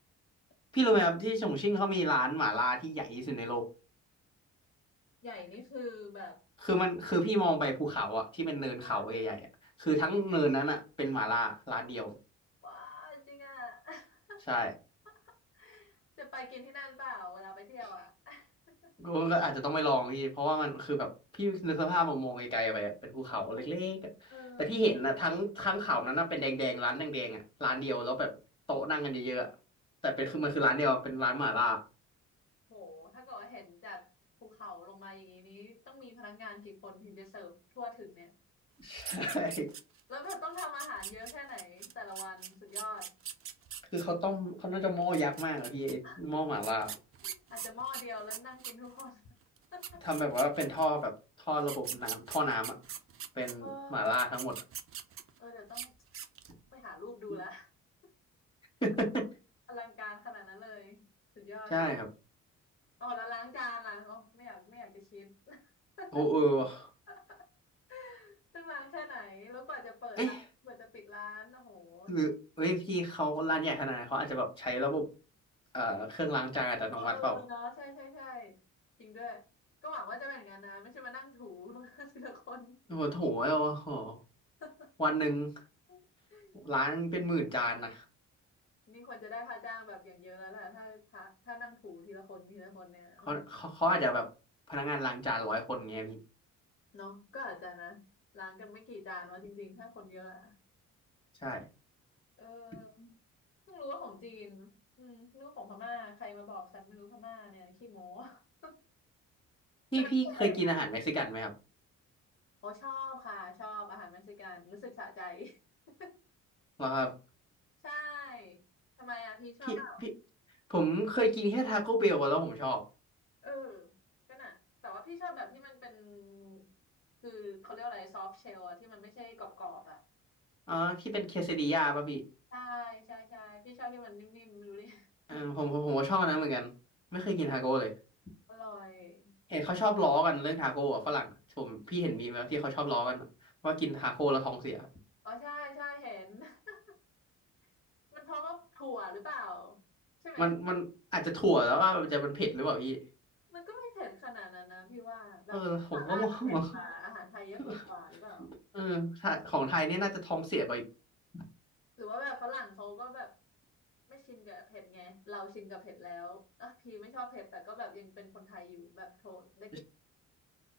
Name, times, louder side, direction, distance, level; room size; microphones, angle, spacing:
voice 1, 0.7-3.7 6.6-9.5 9.8-12.2 14.5-14.7 19.0-21.1 21.4-24.0 24.6-28.3 28.7-29.5 30.0-31.8 38.8-39.7 43.9-46.9 50.0-51.1 51.5-52.8 53.4-54.5 58.8-59.2 61.7-62.1 66.1-66.9 70.2-70.4 72.1-75.1 75.7-77.3 82.9-84.2 85.0-85.5 86.6-88.0 93.3-94.3 94.7-96.2 101.4-101.7 109.9-111.5 116.8-117.1 119.7-119.8 120.7-122.8 130.7-132.2 135.3-136.7 137.1-137.9 139.5-141.3 141.6-143.2 143.6-144.9 150.4-150.8 151.1-153.0 155.5-156.7 157.6-157.8 158.4-158.5 158.7-160.8 161.3-161.4 169.7-169.8, equal, 15° left, 1.0 m, -31 dB
voice 2, 5.2-6.4 8.8-9.1 12.6-14.6 15.1-18.9 24.3-24.7 32.7-34.1 34.4-38.3 40.1-43.1 46.0-46.2 47.2-49.2 49.7-50.0 53.6-54.1 55.4-55.9 56.7-57.7 59.7-61.1 61.4-61.8 63.0-65.7 66.0-66.3 67.1-67.4 67.9-70.3 70.6-72.2 76.9-78.6 79.0-79.4 79.8-82.8 84.6-84.9 85.9-86.0 86.3-86.5 88.9-93.6 96.9-98.0 98.3-100.6 102.4-103.2 103.7-108.8 110.0-110.8 112.6-115.6 115.9-116.2 117.8-118.6 119.0-120.0 123.4-123.9 124.3-126.7 127.2-130.0 132.5-135.4 138.5-139.3 145.2-147.0 148.1-149.8 150.2-150.5 153.5-155.6 155.9-158.5 162.0-163.4 164.1-169.8, left 3 dB, 45° left, 0.7 m, -45 dB
sound 1, 39.0-40.0 40.3-44.0 45.0-45.9 46.6-49.1 49.6-49.7 49.8-51.0 51.6-53.5 54.0-55.4 55.7-55.9 56.1-56.6, right 9 dB, 45° right, 0.4 m, -42 dB
3.8 x 2.0 x 2.2 m
cardioid pair, 90°, 30 cm